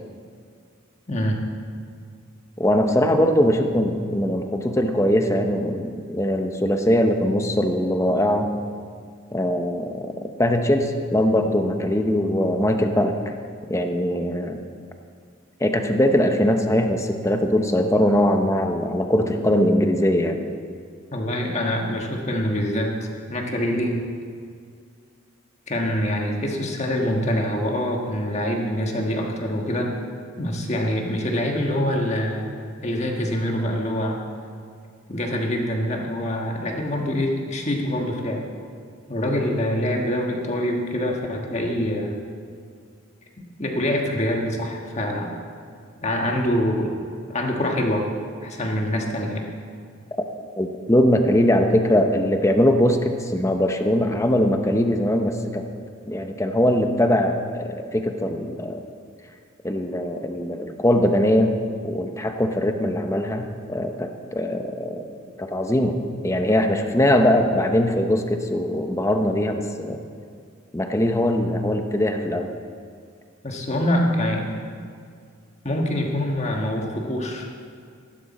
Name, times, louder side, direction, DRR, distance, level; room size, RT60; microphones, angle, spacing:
voice 1, 1.1-1.4 21.1-22.9 23.3-23.9 25.7-29.9 30.4-32.5 32.8-34.2 35.1-38.4 39.1-42.2 43.6-45.3 46.0-46.9 47.3-48.1 48.4-49.4 73.4-74.6 75.6-77.6, left 1 dB, 35° left, 1 dB, 1.5 m, -25 dB
voice 2, 2.6-8.5 9.3-10.1 10.4-13.1 13.7-14.6 15.6-20.4 50.6-55.6 56.1-58.8 59.6-61.5 61.8-65.0 65.4-66.0 66.2-70.0 70.7-72.5, left 1 dB, 15° left, 5 dB, 0.7 m, -21 dB
14.5 x 12.0 x 4.2 m, 2.2 s
head